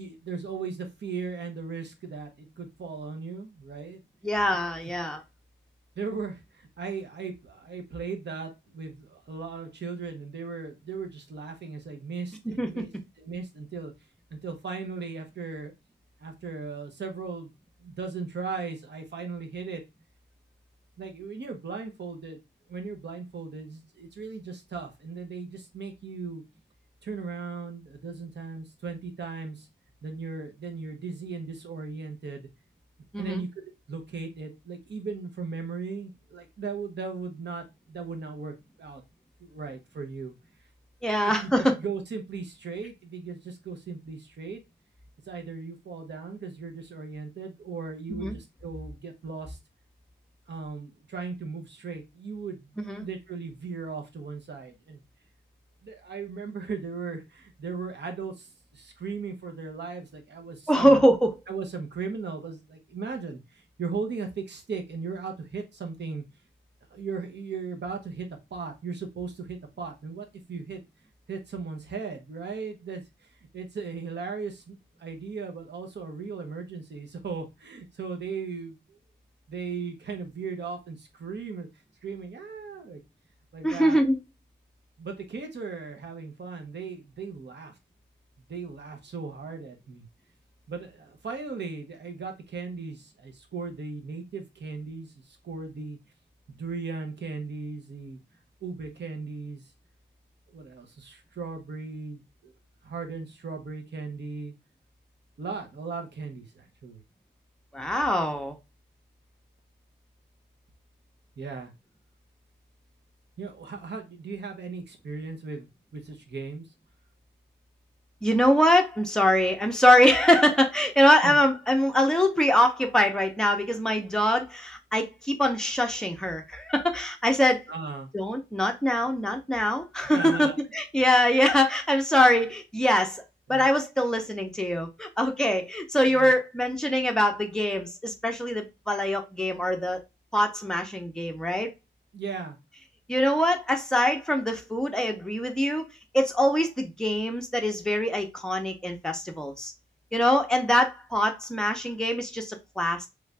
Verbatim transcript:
there's always the fear and the risk that it could fall on you, right? Yeah, yeah. There were I I I played that with a lot of children, and they were they were just laughing as I missed and missed and missed until until finally, after after uh, several dozen tries, I finally hit it. Like when you're blindfolded, when you're blindfolded, it's, it's really just tough, and then they just make you turn around a dozen times, twenty times. Then you're then you're dizzy and disoriented, and then Mm-hmm. you could locate it, like even from memory. Like that would that would not that would not work out right for you. If Yeah. you just go simply straight, if you just just go simply straight, it's either you fall down because you're disoriented, or you would Hmm. just go get lost um trying to move straight. You would Hmm. literally veer off to one side. And th- I remember there were there were adults screaming for their lives, like I was some Oh. I was some criminal. Because like, imagine you're holding a thick stick and you're out to hit something. You're you're about to hit a pot. You're supposed to hit a pot, and what if you hit hit someone's head, right? That it's a hilarious idea, but also a real emergency. So so they they kind of veered off and scream screaming, ah, like like that. But the kids were having fun. They they laughed. They laughed so hard at me. But uh, finally, th- I got the candies. I scored the native candies. I scored the durian candies, the ube candies. What else? Strawberry, hardened strawberry candy. Lot, a lot of candies actually. Wow. Yeah. You know, how, how do you have any experience with with such games? You know what? I'm sorry. I'm sorry. you know what? I'm, I'm I'm a little preoccupied right now because my dog, I keep on shushing her. I said, Uh, "Don't, not now, not now." yeah, yeah. I'm sorry. Yes, but I was still listening to you. Okay, so you were mentioning about the games, especially the palayok game or the pot smashing game, right? yeah. You know what? Aside from the food, I agree with you. It's always the games that is very iconic in festivals. You know, and that pot smashing game is just a class.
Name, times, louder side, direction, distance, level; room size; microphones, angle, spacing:
voice 1, 0.0-4.0 6.0-12.9 13.2-13.9 14.3-15.7 16.2-17.5 17.8-19.8 21.0-22.4 22.7-26.4 27.0-29.7 30.0-32.5 33.2-33.5 33.9-39.0 39.4-40.3 41.2-41.5 41.8-44.6 45.3-49.6 50.5-55.0 55.8-61.0 61.5-66.2 66.9-70.8 71.3-73.1 73.5-79.0 79.5-81.7 82.0-83.0 83.5-84.0 85.0-87.7 88.4-90.1 90.7-96.0 96.5-98.2 98.6-99.6 100.5-102.5 102.8-104.5 105.4-107.0 111.4-111.7 113.4-116.6 121.2-121.4 127.7-128.1 130.1-130.6 133.5-133.7 136.1-136.3 142.1-142.6, right 5 dB, 65° right, 0.8 m, -37 dB
voice 2, 4.2-5.2 12.6-12.8 33.1-33.4 41.0-41.7 48.1-48.4 52.8-53.1 60.7-61.3 83.6-84.2 107.7-108.5 118.2-127.6 128.1-133.2 133.5-140.0 140.3-141.7 143.1-145.8 146.1-149.7 150.1-153.1, equal, 5° left, 0.6 m, -23 dB
3.2 x 2.5 x 3.2 m
wide cardioid pair, 110°, 20 cm